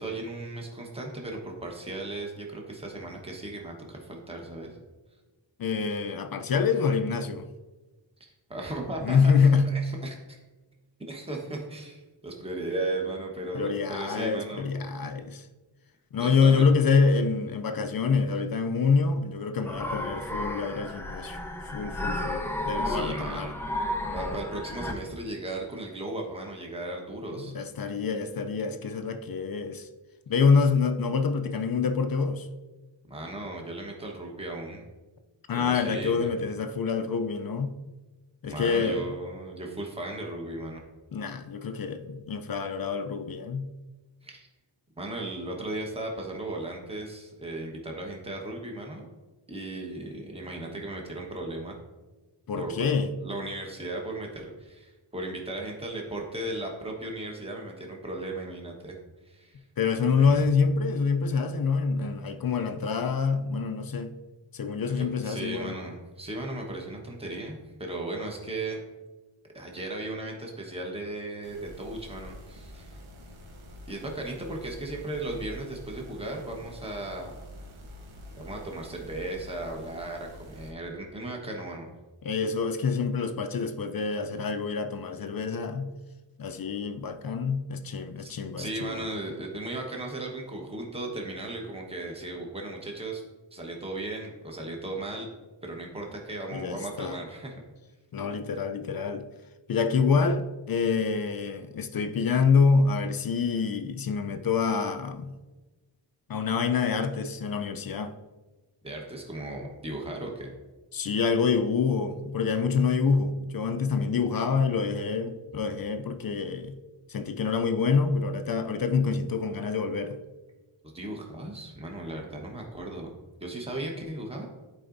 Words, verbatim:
Estoy en un mes constante, pero por parciales, yo creo que esta semana que sigue me va a tocar faltar, ¿sabes? Eh, ¿a parciales o al gimnasio? Las prioridades, mano, pero, pero sí, Prioridades, mano. prioridades. No, yo, yo creo que Esta, sé en, en vacaciones, ahorita en junio, yo creo que me voy a poner full a ir al gimnasio. Full, full, full. De no voy a sí, retomar. mano. Para el próximo semestre llegar con el glow up, mano, llegar duros. Ya estaría, ya estaría, es que esa es la que es. Veo, ¿no, has- no, no has vuelto a practicar ningún deporte vos? Mano, yo le meto el rugby aún, pero Ah, la que vos le sí, metes esa full al rugby, ¿no? Es mano, que, yo, yo full fan de rugby, mano. nah, yo creo que infravalorado el rugby, ¿eh? Mano, el otro día estaba pasando volantes, eh, invitando a gente a rugby, mano, y imagínate que me metieron problema ¿Por por la, qué? la universidad, por meter, por invitar a gente al deporte de la propia universidad, me metieron problema, imagínate. Pero eso no lo hacen siempre, eso siempre se hace, ¿no? En- en- ahí como en la entrada, bueno, no sé. Según yo, eso siempre se hace Sí, igual. mano, sí, mano, me pareció una tontería, pero bueno, es que ayer había un evento especial de, de Touch, mano, y es bacanito porque es que siempre los viernes después de jugar vamos a, vamos a tomar cerveza, a hablar, a comer, es muy bacano, mano. Eso es que siempre los parches después de hacer algo, ir a tomar cerveza, así bacán, es chimba, es chimba, es Sí, mano, chimba. es, es muy bacano hacer algo en conjunto, terminarlo y como que decir, bueno, muchachos, salió todo bien o salió todo mal, pero no importa qué, Y vamos, ya vamos a tomar. está. No, literal, literal. Pilla que igual eh, estoy pillando a ver si, si me meto a, a una vaina de artes en la universidad. De arte es como dibujar o qué. Sí, algo de dibujo, porque hay mucho no dibujo. Yo antes también dibujaba y lo dejé, lo dejé porque sentí que no era muy bueno, pero ahorita, ahorita como que siento con ganas de volver. ¿Los dibujabas? Mano, la verdad no me acuerdo. Yo sí sabía que dibujaba.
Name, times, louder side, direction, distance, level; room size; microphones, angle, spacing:
voice 1, 0.0-4.7 8.2-10.2 11.1-14.6 16.2-16.6 22.8-23.6 24.1-27.5 33.1-34.8 35.5-36.3 38.4-40.8 44.2-44.5 45.0-49.1 49.5-51.8 52.6-52.9 53.2-59.0 59.2-59.6 60.2-60.4 65.0-68.8 69.5-73.0 73.9-77.3 78.4-81.9 88.2-93.2 93.5-95.3 95.6-97.6 108.8-110.5 120.8-123.1 123.4-124.5, right 2 dB, 10° right, 1.1 m, -36 dB
voice 2, 5.6-7.5 9.0-9.7 13.5-15.5 16.1-21.4 21.7-23.5 27.5-29.9 30.3-32.5 35.5-37.7 38.4-39.1 41.1-43.7 52.5-53.1 59.8-64.1 64.5-65.8 82.2-85.9 86.4-89.0 96.5-97.2 98.1-99.3 99.7-105.3 106.3-108.1 110.9-116.7 117.1-120.2, left 5 dB, 50° left, 0.5 m, -26 dB
Roars of digital decay, 19.7-24.9, left 1 dB, 5° left, 0.6 m, -33 dB
sound 1, 71.4-80.7, equal, 90° right, 1.2 m, -46 dB
11.0 x 4.8 x 2.6 m
wide cardioid pair, 115°, 46 cm